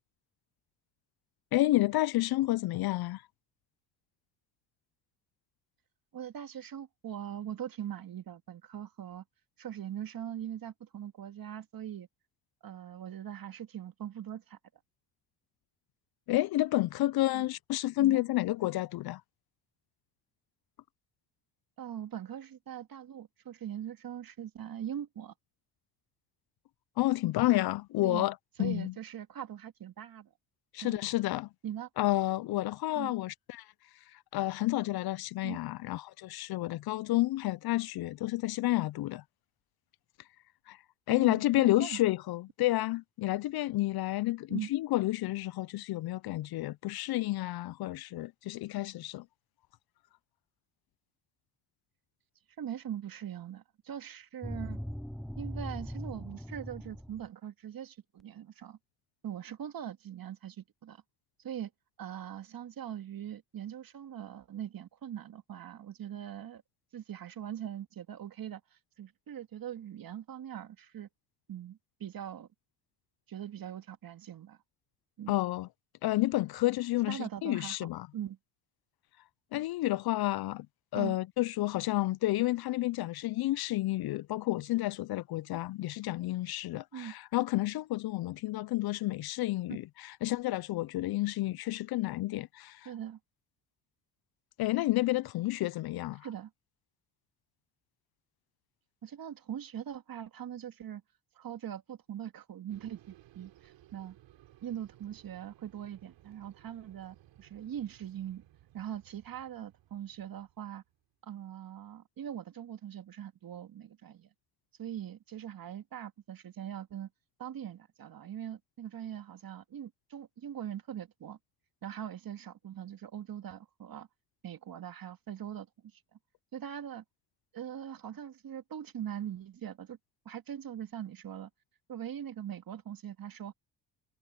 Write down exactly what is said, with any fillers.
哎，你的大学生活怎么样啊？我的大学生活我都挺满意的，本科和硕士研究生，因为在不同的国家，所以呃，我觉得还是挺丰富多彩的。哎，你的本科跟硕士分别在哪个国家读的？呃，我本科是在大陆，硕士研究生是在英国，哦，挺棒的呀。所以我，所以嗯，就是跨度还挺大的。嗯，是的，是的。你呢？呃，我的话，嗯我是呃很早就来到西班嗯牙，然后就是我的高中还有大学都是在西班牙读的。哎，你来这边留这样。学以后，对啊，你来这边，你来那个，你嗯。去英国留学的时候，就是有没有感觉不适应啊，或者是就是一开始的时候？其实没什么不适应的，就是因为其实我不是就是从本科直接去读研究生，我是工作了几年才去读的，所以呃，相较于研究生的那点困难的话，我觉得自己还是完全觉得 OK 的，只是觉得语言方面儿是嗯比较觉得比较有挑战性吧，嗯，哦，呃，你本科就是用其他的倒的是英都还好，语是吗？嗯那英语的话，嗯呃，就是说好像对，因为他那边讲的是英式英语，包括我现在所在的国家也是讲英式的。嗯然后可能生活中我们听到更多是美式英嗯，语，那相对来说，我觉得英式英语确实更难一点。是的，哎，那你那边的同学怎么样啊？是的。我这边的同学的话，他们就是操着不同的口音的语音。那印度同学会多一点，然后他们的就是印式英语。然后其他的同学的话，呃，因为我的中国同学不是很多，我们那个专业，所以其实还大部分时间要跟当地人打交道，因为那个专业好像印中英国人特别多，然后还有一些少部分就是欧洲的和美国的，还有非洲的同学。所以大家的呃，好像是都挺难理解的，就我还真就是像你说的，就唯一那个美国同学他说。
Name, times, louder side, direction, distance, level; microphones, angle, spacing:
voice 1, 1.5-3.2 16.3-19.2 27.0-28.9 30.7-31.5 32.0-33.7 34.1-39.2 40.7-40.8 41.1-49.3 75.3-75.7 76.0-78.1 79.5-80.7 80.9-92.9 94.6-96.3, left 17 dB, 55° left, 0.6 m, -30 dB
voice 2, 6.1-9.2 9.6-12.1 12.6-14.6 17.3-17.5 18.0-18.2 21.8-25.3 28.0-28.3 28.6-30.3 30.8-31.0 31.6-31.9 33.0-33.1 35.4-35.6 41.1-42.0 44.5-44.7 52.6-54.8 55.4-58.8 59.2-61.0 61.4-61.7 62.0-66.6 66.9-71.1 71.5-72.5 73.3-74.6 75.2-75.3 77.1-77.9 78.1-78.4 80.9-81.2 86.9-87.1 92.9-93.2 96.2-96.5 99.0-101.0 101.4-104.2 104.6-108.4 108.7-110.8 111.2-114.3 114.8-117.1 117.4-121.4 121.8-124.1 124.4-125.7 126.1-126.2 126.5-127.0 127.5-130.0 130.3-131.5 131.9-133.5, right 10 dB, 45° right, 2.1 m, -41 dB
sound 1, 54.4-57.3, equal, ahead, 0.5 m, -40 dB
sound 2, 102.7-111.0, right 14 dB, 70° right, 3.2 m, -60 dB
supercardioid pair, 75°, 46 cm